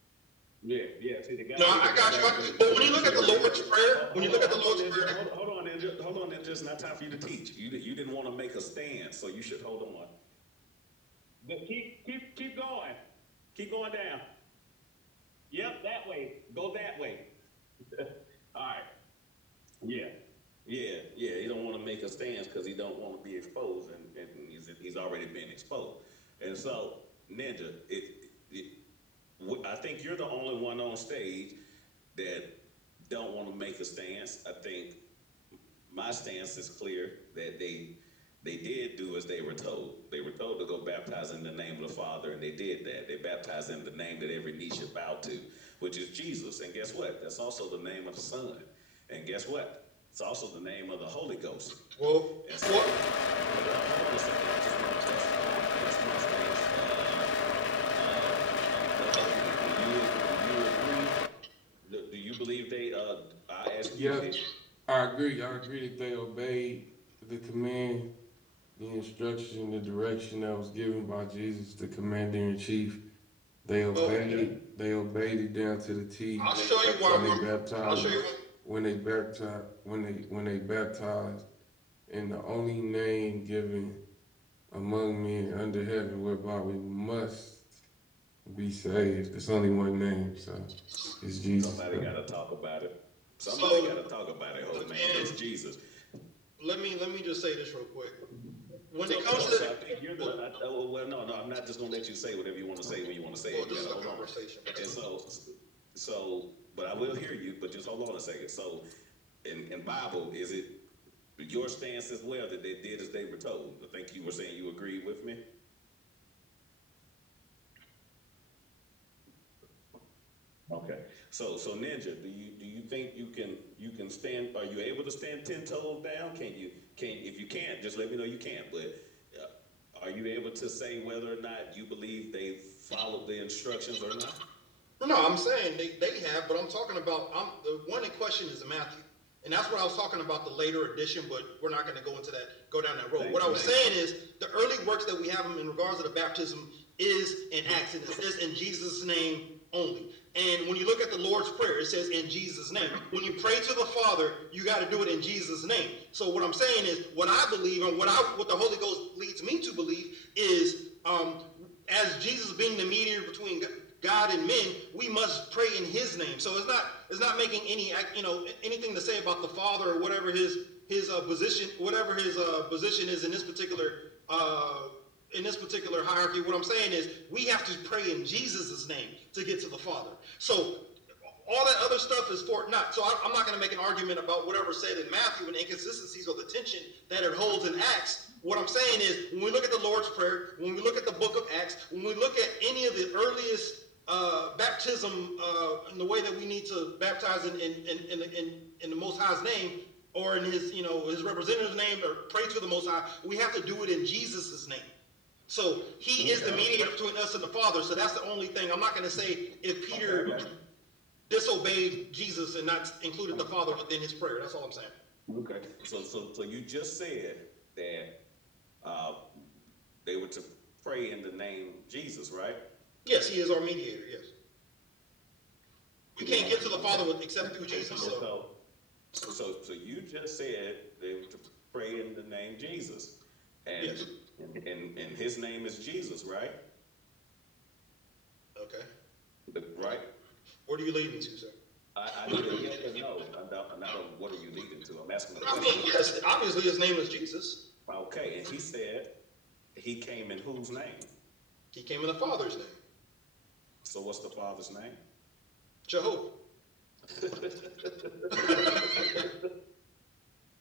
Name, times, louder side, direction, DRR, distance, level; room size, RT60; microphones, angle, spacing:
voice 1, 0.6-3.4 3.9-10.1 11.4-13.0 13.6-14.2 15.5-17.1 18.0-18.1 18.5-18.8 19.8-20.1 20.7-26.9 27.3-28.0 28.5-28.6 29.4-31.8 32.1-32.4 33.0-34.9 35.9-37.9 38.4-49.7 50.1-51.7 52.5-53.0 53.5-57.6 57.9-58.4 58.7-61.1 61.8-64.3 74.0-74.5 77.9-78.0 91.6-92.9 93.4-96.0 98.3-98.8 99.3-104.5 104.8-105.6 105.9-106.4 106.7-109.1 109.4-110.6 111.4-115.4 120.7-129.5 129.9-134.4 143.2-143.6 147.6-147.8 206.2-206.6 209.1-209.2 209.9-210.4 213.3-213.5 215.3-217.4 217.7-218.1 218.8-219.6 220.0-220.4 220.8-222.6 226.2-227.1 227.7-228.5 229.3-231.4 231.7-233.1 233.7-234.0 234.4-236.5 239.5-240.1 242.0-245.7 247.9-249.0 249.7-251.1 253.8-255.0 257.1-257.5 258.4-258.5, right 2 dB, 60° right, 1 dB, 2.3 m, -39 dB
voice 2, 1.6-5.2 52.0-52.2 52.5-52.8 64.3-64.5 73.9-74.1 76.4-77.4 77.8-78.3 90.9-91.2 93.4-94.0 94.7-95.3 96.6-98.1 98.9-100.3 103.5-104.9 135.0-139.0 139.4-142.5 142.7-144.1 144.4-149.4 149.7-160.7 161.0-163.7 164.0-170.6 170.9-173.9 174.3-174.9 175.3-179.1 179.3-180.7 181.2-186.8 187.1-193.7 194.1-199.7 200.1-204.8 205.5-209.4 209.6-210.5 211.3-214.9 223.1-224.2 226.3-228.2 229.1-229.4 233.8-234.0 238.6-238.9 240.7-241.5 242.3-242.8 243.8-244.0 245.4-247.6 251.7-252.7 255.9-256.2 258.3-259.2, right 3 dB, 40° right, 3 dB, 1.9 m, -30 dB
sound 1, 52.6-61.3, left 5 dB, 90° left, 0.6 m, -30 dB
voice 3, 64.9-66.8 67.2-68.1 68.8-73.0 73.6-74.5 74.8-76.4 77.1-78.1 78.7-81.4 82.1-83.9 84.7-87.5 88.5-90.7 91.2-92.1, equal, ahead, -3 dB, 1.9 m, -33 dB
17.0 x 13.0 x 2.6 m, 0.66 s
head